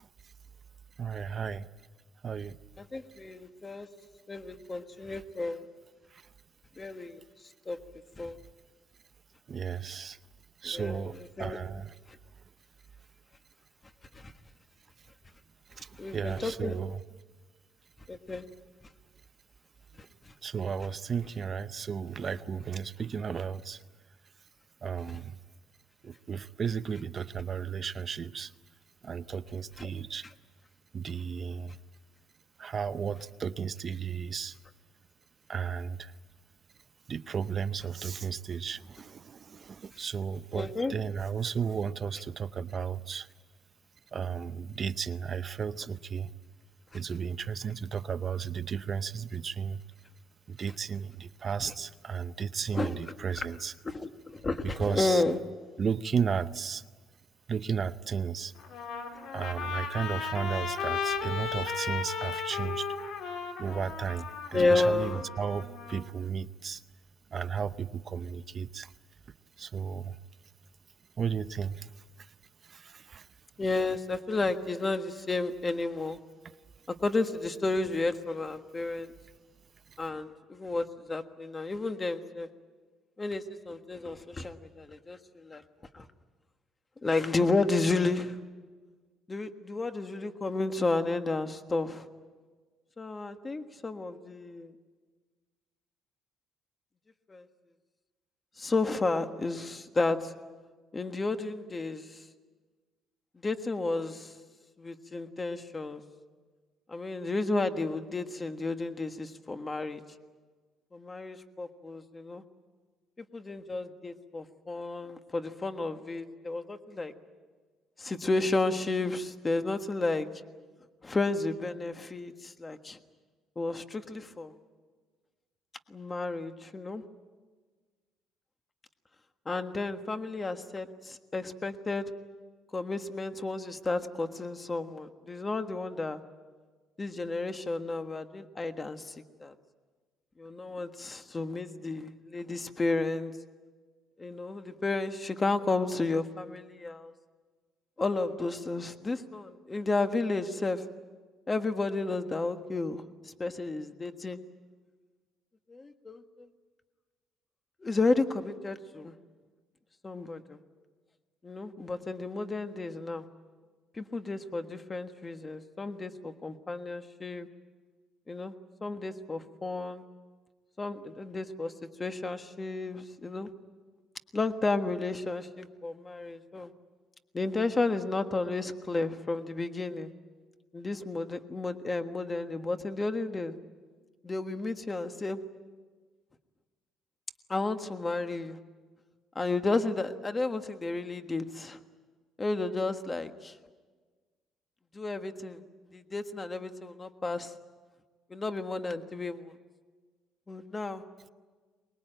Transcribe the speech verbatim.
All right, hi. How are you? I think we'll just maybe continue from where we stopped before. Yes. Yeah, So, we've been uh, we've been yeah, talking. so, Okay. so I was thinking, right? So, like we've been speaking about, we've basically been talking about relationships and talking stage, the how what talking stage is, and the problems of talking stage. So, but Mm-hmm. then I also want us to talk about dating. I felt okay. It would be interesting to talk about the differences between dating in the past and dating in the present. Because looking at looking at things, um, I kind of found out that a lot of things have changed over time, especially Yeah. with how people meet and how people communicate. So, what do you think? Yes, I feel like it's not the same anymore. According to the stories we heard from our parents and even what is happening now, even themselves, when they see some things on social media, they just feel like, uh like the world is really, the, the world is really coming to an end and stuff. So I think some of the differences so far is that in the olden days, dating was with intentions. I mean, the reason why they would date in the olden days is for marriage, for marriage purpose, you know. People didn't just date for fun, for the fun of it. There was nothing like situationships, there's nothing like friends with benefits, like it was strictly for marriage, you know. And then family accepts expected commitment once you start courting someone. It's not the one that this generation now we are doing hide and seek, that you know want to meet the lady's parents, you know, the parents, she can't come to your family house, all of those things. This one in their village self, everybody knows that okay, oh, this person is dating, is already committed to somebody, you know. But in the modern days now, people date for different reasons. Some date for companionship, you know, some date for fun, some date for situationships, you know, long term relationship or marriage. So the intention is not always clear from the beginning in this modern, mod, uh, modern day. But in the olden days, they will meet you and say, I want to marry you. And you just see that I don't even think they really date. Maybe they just like do everything. The dating and everything will not pass, will not be more than three months. But now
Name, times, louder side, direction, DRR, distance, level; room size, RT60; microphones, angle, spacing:
voice 1, 1.0-1.7 2.2-2.6 6.1-6.2 9.5-10.2 10.6-11.9 15.8-17.0 20.4-23.8 24.8-25.4 26.0-28.5 29.0-30.3 30.9-31.8 32.6-34.6 35.5-36.1 37.1-43.3 44.1-46.3 46.9-49.8 50.5-53.7 54.6-55.2 55.8-56.8 57.5-58.5 59.3-62.9 63.6-66.8 67.3-68.9 69.6-70.2 71.2-71.9 72.7-73.3, right 6 dB, 40° right, 13 dB, 0.7 m, -34 dB
voice 2, 2.8-3.9 4.3-5.6 6.8-7.2 7.6-7.8 8.2-8.4 10.7-11.6 14.1-14.3 16.0-16.8 18.1-18.4 25.1-25.2 29.8-29.9 40.5-40.9 46.9-47.0 51.6-51.7 52.7-53.4 53.8-55.4 64.5-65.3 73.6-76.2 76.9-79.1 80.0-82.5 83.2-85.6 85.9-86.1 87.0-88.4 89.3-92.1 93.0-94.7 97.3-97.4 98.6-100.3 100.9-102.3 103.4-104.3 104.8-106.0 106.9-110.0 110.9-112.4 113.2-117.1 118.0-120.3 121.0-123.0 123.5-124.5 125.9-127.0 129.4-132.1 132.7-136.2 137.0-139.1 139.4-139.5 140.4-143.3 144.2-147.1 148.0-150.8 151.5-154.4 155.7-156.5 157.8-159.1 160.0-160.6 161.4-163.2 163.9-167.5 168.3-168.5 168.8-170.0 170.8-171.7 172.0-173.5 174.3-176.7 177.3-180.1 180.7-183.5 184.2-185.4 187.5-188.6 189.3-191.8 192.4-193.5 194.9-195.6 195.9-197.5 198.3-199.5 200.5-201.0, left 3 dB, 20° left, 8 dB, 1.5 m, -32 dB
Trumpet, 58.6-66.0, left 6 dB, 70° left, 3.3 m, -35 dB
24.5 x 21.0 x 9.1 m, 1.4 s
cardioid pair, 115°, 0 cm